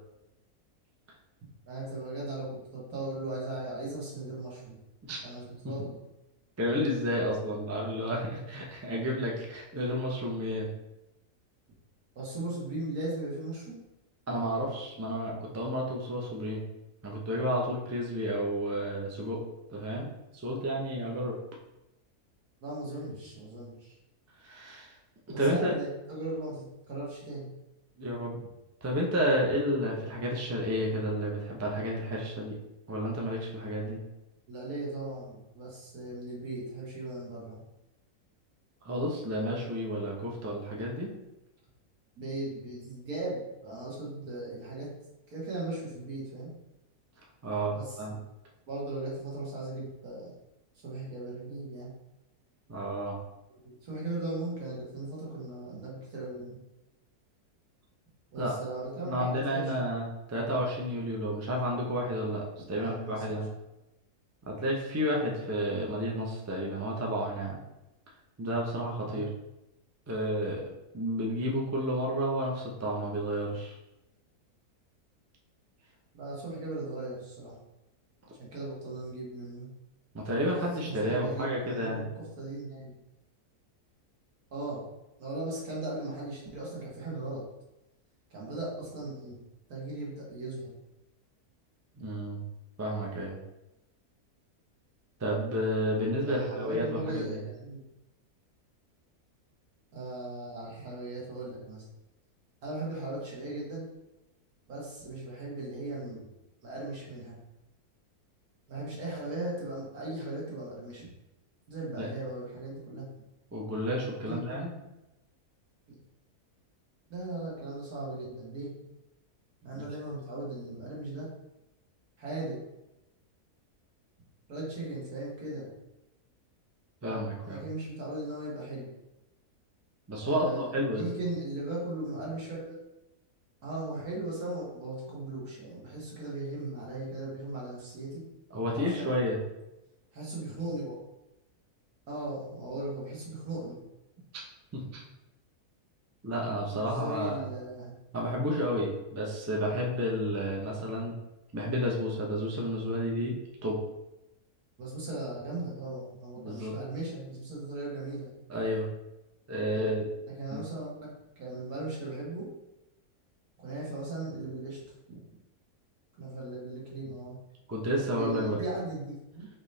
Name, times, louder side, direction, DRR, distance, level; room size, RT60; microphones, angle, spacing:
voice 1, 1.7-4.8 5.2-5.9 12.2-13.8 22.6-24.0 25.3-27.5 34.5-37.6 42.2-44.9 45.3-46.5 47.7-48.0 48.7-50.3 50.8-51.9 53.6-56.6 58.3-59.8 62.8-63.2 69.0-69.3 76.1-77.6 78.4-79.7 80.9-82.0 82.4-83.0 84.5-84.8 85.2-87.4 88.3-89.4 89.7-90.7 96.2-97.8 99.9-101.9 102.6-103.9 104.7-106.3 106.6-107.4 108.7-111.1 111.7-113.1 114.2-114.4 117.1-118.7 119.6-121.3 122.2-122.6 124.5-125.7 127.1-128.9 130.2-132.8 133.6-138.2 138.7-139.2 140.1-141.0 142.1-143.8 146.7-148.0 154.8-158.3 159.7-159.9 160.3-161.1 161.4-162.5 163.6-164.8 166.2-167.4 168.1-169.5, right 2 dB, 70° right, -5 dB, 1.9 m, -38 dB
voice 2, 6.6-10.7 14.3-16.6 17.0-19.4 19.7-20.1 20.4-21.4 24.4-24.9 25.4-25.8 28.0-28.4 28.8-32.6 32.9-34.0 38.8-41.1 47.4-48.2 52.7-53.2 58.4-58.6 59.0-63.5 64.5-67.6 68.4-69.3 70.1-70.6 70.9-73.8 80.1-82.0 92.0-92.4 92.8-93.4 95.2-97.4 112.0-112.1 113.5-114.7 119.7-119.8 127.0-127.6 130.1-131.0 138.5-139.4 144.3-144.4 144.7-145.0 146.2-147.4 148.1-151.1 151.5-153.4 153.6-153.8 156.4-156.7 158.5-158.9 159.5-160.1 160.5-160.6 167.7-168.6, equal, 25° right, -2 dB, 0.3 m, -31 dB
5.5 x 2.8 x 3.3 m, 0.95 s
omnidirectional pair, 1.6 m